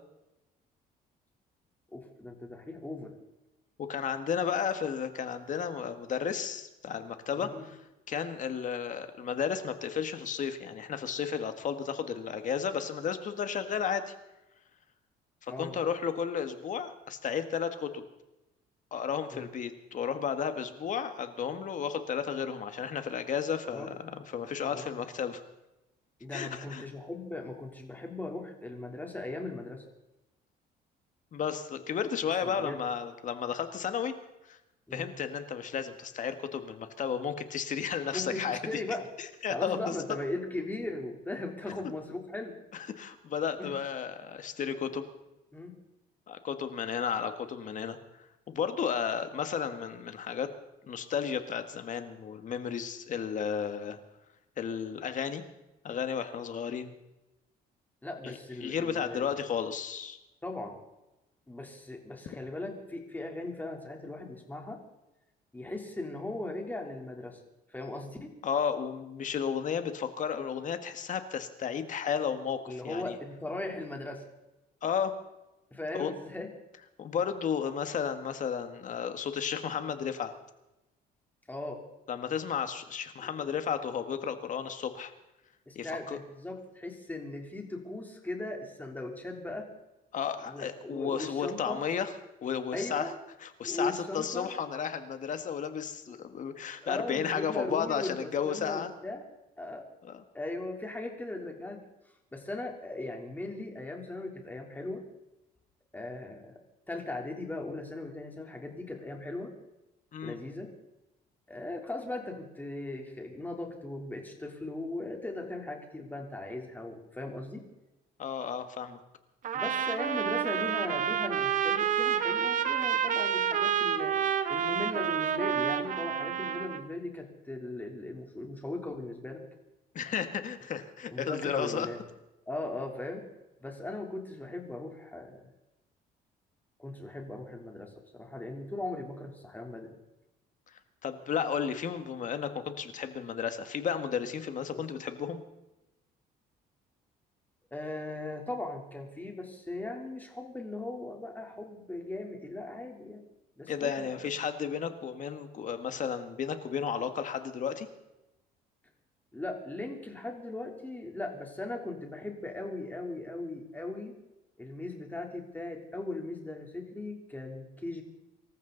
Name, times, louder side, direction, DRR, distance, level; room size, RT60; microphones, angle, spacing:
voice 1, 1.9-3.1 7.4-7.7 15.5-15.8 19.3-19.5 23.6-23.9 24.7-24.9 26.2-29.8 32.4-32.8 34.9-35.1 38.1-39.1 39.5-42.6 43.6-43.7 45.5-45.7 58.0-59.4 60.4-60.8 61.5-64.8 65.5-67.4 67.7-68.3 72.7-74.2 75.7-76.5 81.5-81.8 83.2-83.3 85.7-89.7 90.4-91.8 92.7-93.1 93.6-94.5 96.1-96.2 96.5-99.2 99.6-99.9 100.3-101.8 102.3-105.0 105.9-106.5 106.9-109.5 110.2-110.7 111.5-117.7 119.5-124.1 124.5-129.4 131.1-132.0 132.5-133.3 133.6-135.5 136.8-140.0 144.7-144.8 147.7-153.2 153.6-154.1 159.3-164.2 164.6-168.0, left 2 dB, 10° left, 1 dB, 3.5 m, -38 dB
voice 2, 3.8-7.8 8.1-14.1 15.4-18.0 18.9-25.4 26.3-26.9 31.3-34.1 34.5-34.6 34.9-38.8 39.2-40.0 42.7-45.1 46.3-48.0 48.5-50.5 50.8-54.0 54.6-55.4 55.8-56.9 58.2-60.2 68.4-73.2 74.8-75.1 76.0-76.1 77.0-80.3 82.1-85.1 85.8-86.2 90.1-92.1 92.4-93.1 93.4-98.9 100.1-100.2 110.1-110.4 118.2-119.0 130.0-131.9 141.0-145.4 153.7-157.9, left 7 dB, 50° left, 9 dB, 1.8 m, -33 dB
Trumpet, 119.4-126.8, right 8 dB, 50° right, 1.1 m, -29 dB
25.0 x 14.0 x 4.1 m, 0.96 s
cardioid pair, 110°, 17 cm